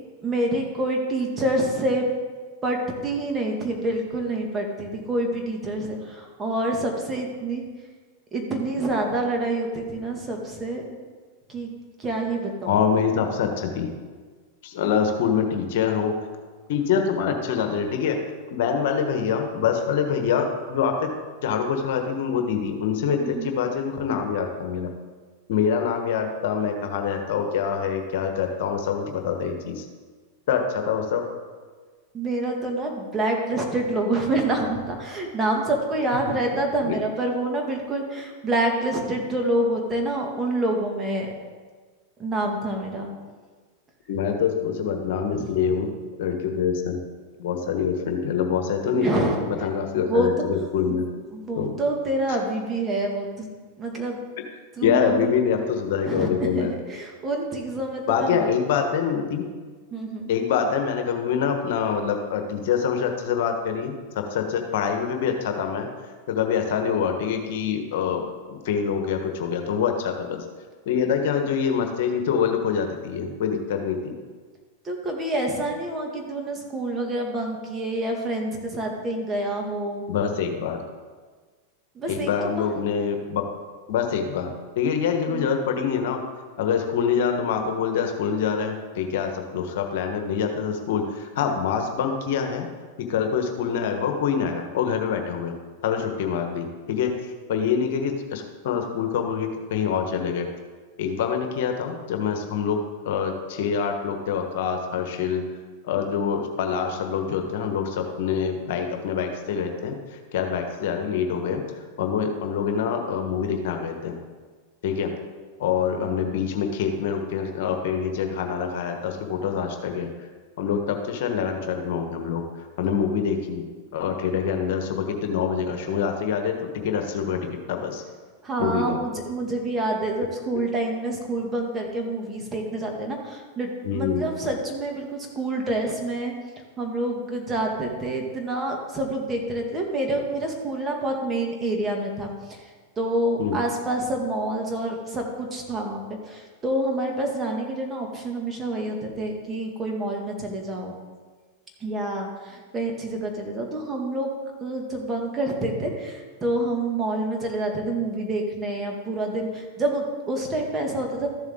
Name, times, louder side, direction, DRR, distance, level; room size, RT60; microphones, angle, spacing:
voice 1, 0.2-2.1 2.6-7.6 8.3-10.9 11.5-11.7 12.0-12.8 23.2-23.5 32.1-41.3 42.2-43.1 45.4-45.5 48.9-49.4 50.1-50.3 50.9-51.0 51.3-53.5 53.8-54.2 54.8-55.3 56.1-58.5 59.9-60.3 74.8-80.0 82.0-82.3 82.6-82.7 85.3-85.5 128.4-136.3 136.8-142.3 143.0-146.0 146.3-151.0 151.8-154.3 154.6-161.3, right 1 dB, 25° right, 1 dB, 2.1 m, -27 dB
voice 2, 12.6-13.9 14.6-16.1 16.7-18.2 18.5-21.1 21.4-24.9 25.5-29.8 30.5-31.2 36.8-37.0 44.1-45.9 46.2-47.0 47.4-51.0 51.5-51.7 52.3-52.4 54.8-56.7 58.1-59.4 60.3-65.9 66.3-70.4 70.8-74.1 80.1-80.8 82.1-83.4 83.9-86.2 86.6-92.7 93.0-95.5 95.8-100.5 101.0-102.8 103.0-105.4 105.8-114.1 114.8-115.1 115.6-120.1 120.6-122.4 122.8-123.6 123.9-128.0 128.6-129.0 133.8-134.3 143.4-143.6, left 7 dB, 65° left, 5 dB, 1.3 m, -25 dB
13.5 x 7.3 x 3.8 m, 1.5 s
hypercardioid pair, 100°, 0 cm